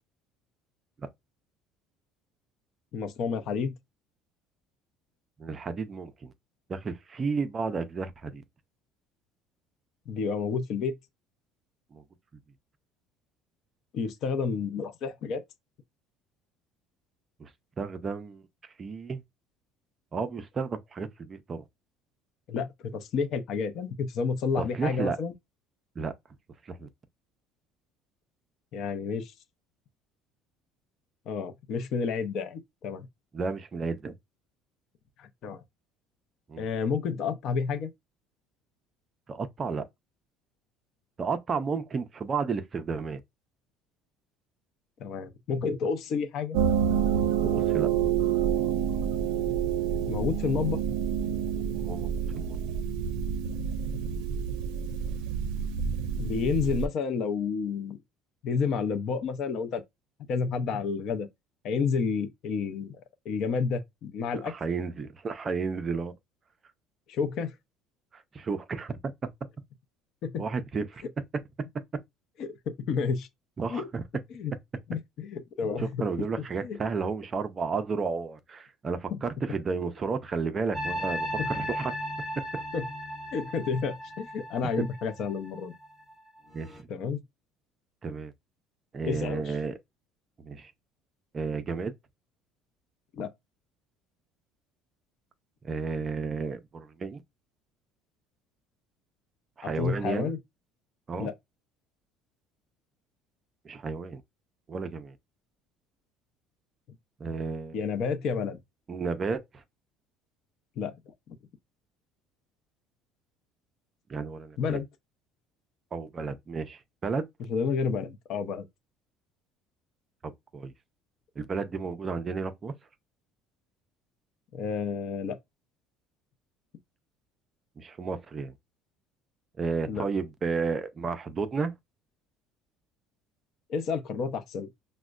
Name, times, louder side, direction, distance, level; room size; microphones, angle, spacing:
voice 1, 2.9-3.7 10.1-10.9 13.9-15.4 22.5-25.3 28.7-29.3 31.3-33.1 35.2-35.6 36.6-37.9 45.0-46.6 50.1-50.8 56.2-58.0 58.4-59.8 60.3-61.3 61.6-64.5 67.1-67.5 70.2-70.4 72.4-73.3 73.7-73.9 74.3-74.5 74.9-76.0 76.6-76.8 79.1-79.2 81.4-81.5 82.7-82.9 83.3-85.7 86.9-87.2 89.0-89.5 93.1-93.3 99.6-100.4 101.2-101.3 107.7-108.6 110.8-110.9 114.6-114.9 117.5-118.7 124.5-125.4 129.9-130.1 133.7-134.7, left 5 dB, 50° left, 0.6 m, -30 dB
voice 2, 5.4-6.3 6.7-8.4 11.9-12.0 17.4-17.5 17.8-19.2 20.1-21.6 24.6-25.2 26.0-26.1 26.6-26.9 33.3-34.1 36.5-36.7 39.3-39.8 41.2-43.2 47.4-47.9 51.8-52.6 64.3-66.1 68.1-69.0 70.4-71.0 73.6-74.0 75.8-82.0 82.4-82.5 86.5-86.8 88.0-88.3 88.9-89.8 90.4-90.7 91.3-91.9 95.6-97.2 99.6-100.3 101.1-101.3 103.6-104.2 104.7-105.1 107.2-107.8 108.9-109.6 114.1-114.8 115.9-117.2 120.2-120.7 121.4-122.7 127.8-128.5 129.6-131.7, right 5 dB, 25° right, 0.4 m, -32 dB
sound 1, 46.5-56.9, right 8 dB, 90° right, 0.4 m, -28 dB
sound 2, 80.7-86.0 86.6-86.8, equal, 5° left, 0.8 m, -36 dB
5.0 x 2.1 x 2.3 m
cardioid pair, 140°, 0 cm